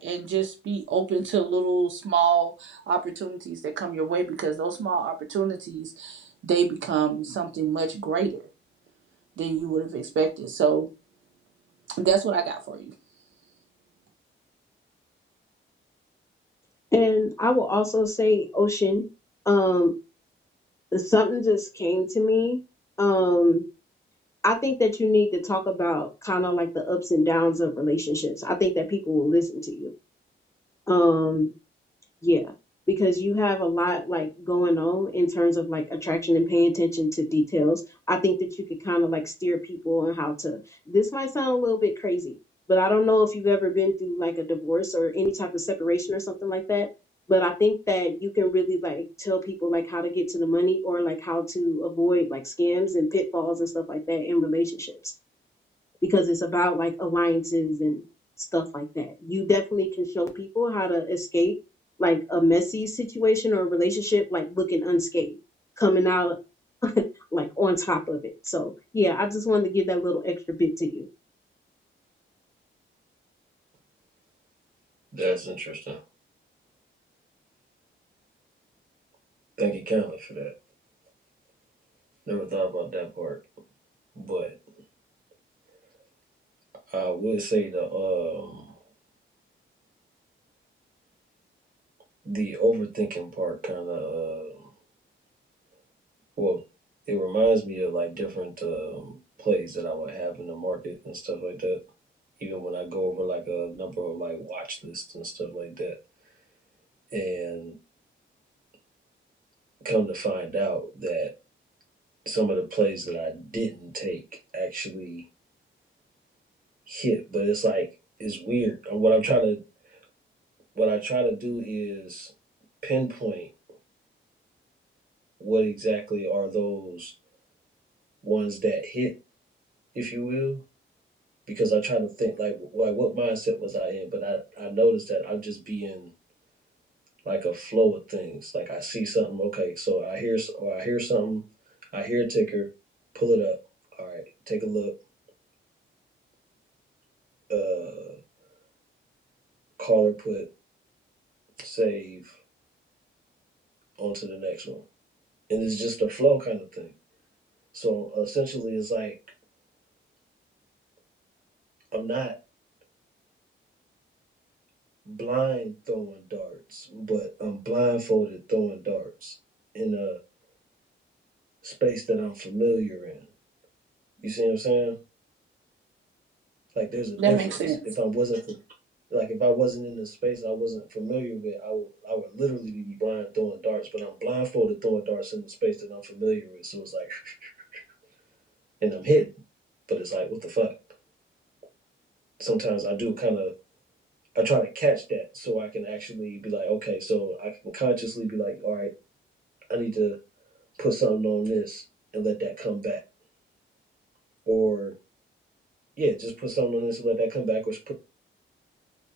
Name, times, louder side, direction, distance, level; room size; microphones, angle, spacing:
voice 1, 0.0-8.4 9.4-10.9 11.9-12.9 177.2-177.8, right 6 dB, 70° right, 0.4 m, -26 dB
voice 2, 16.9-19.1 19.5-19.9 20.9-22.6 23.0-23.6 24.4-29.9 30.9-31.5 32.2-32.5 32.9-37.8 38.1-38.5 38.8-40.6 40.9-42.3 42.7-46.9 47.3-54.9 56.0-58.0 58.5-61.6 62.0-65.4 65.8-66.3 66.8-67.1 67.3-71.1, left 1 dB, 15° left, 0.3 m, -24 dB
voice 3, 75.1-76.0 79.6-80.5 82.3-83.4 84.2-84.5 86.9-88.7 92.2-94.6 96.4-96.6 97.1-101.8 102.4-105.9 107.1-107.7 109.8-111.3 112.3-114.2 114.5-115.2 116.9-117.9 118.2-119.6 120.8-122.3 122.8-123.5 125.4-127.1 128.2-129.1 129.9-130.6 131.5-136.1 137.2-141.4 141.9-142.7 143.1-143.6 144.0-144.9 147.5-148.2 149.8-150.4 151.6-152.4 154.0-154.8 155.5-156.9 157.7-159.1 161.9-162.3 165.1-169.3 169.7-170.2 171.6-173.2 174.2-174.9 176.7-177.6 177.8-178.5 179.1-187.8 188.8-189.3 189.9-190.7 192.4-193.5 194.3-198.9 199.7-200.2 200.8-201.8 202.1-203.0 204.5-204.9 206.0-207.9, right 2 dB, 45° right, 1.0 m, -27 dB
2.3 x 2.1 x 2.6 m
wide cardioid pair, 115°, 20 cm